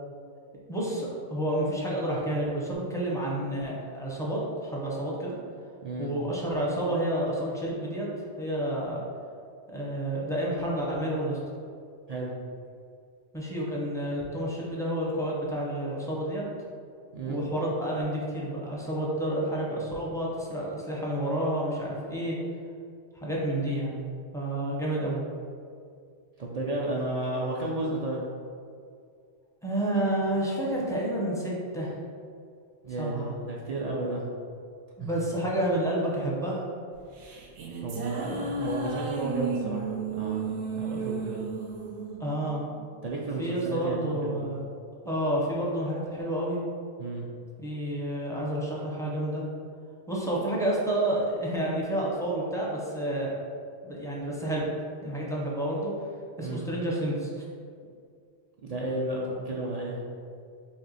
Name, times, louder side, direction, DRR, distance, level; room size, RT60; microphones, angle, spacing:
voice 1, 0.7-5.4 6.0-8.1 8.4-9.0 9.7-11.4 13.3-16.4 17.3-22.4 23.1-24.0 24.3-25.2 29.6-31.9 33.0-33.3 35.0-36.6 42.2-42.6 43.4-44.6 45.0-46.6 47.6-49.4 50.1-53.3 53.8-54.7 55.0-55.9 56.4-57.4, right 1 dB, 5° left, -5 dB, 0.4 m, -30 dB
voice 2, 5.8-6.1 12.1-12.3 17.1-17.4 26.4-28.2 32.8-34.3 35.0-35.1 37.8-41.5 43.0-44.4 47.0-47.2 56.4-56.6 58.6-60.0, right 2 dB, 60° right, -4 dB, 0.4 m, -32 dB
sound 1, 36.9-43.5, right 4 dB, 80° right, 0.9 m, -34 dB
3.0 x 2.9 x 3.9 m, 2.3 s
omnidirectional pair, 1.1 m